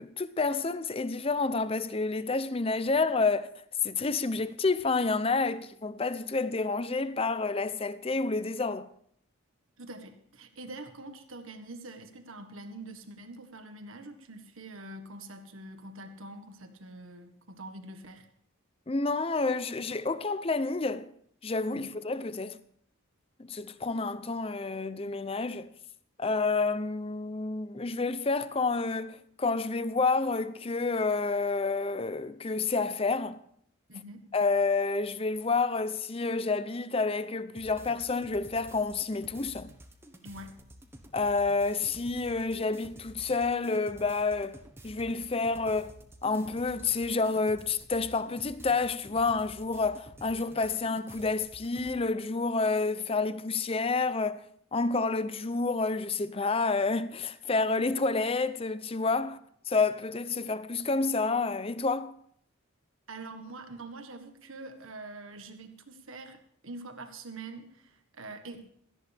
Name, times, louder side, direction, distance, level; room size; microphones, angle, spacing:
voice 1, 0.0-3.5 3.8-8.9 18.9-21.1 21.4-22.6 23.4-25.7 26.2-33.4 34.3-39.7 41.1-45.9 46.2-54.4 54.7-59.4 59.7-62.2, left 3 dB, 25° left, 0.6 m, -29 dB
voice 2, 9.8-18.3 21.7-21.9 33.9-34.2 40.2-40.6 63.1-68.7, right 2 dB, 70° right, 1.6 m, -45 dB
sound 1, 37.5-52.0, equal, 10° right, 1.2 m, -51 dB
17.0 x 14.0 x 3.5 m
head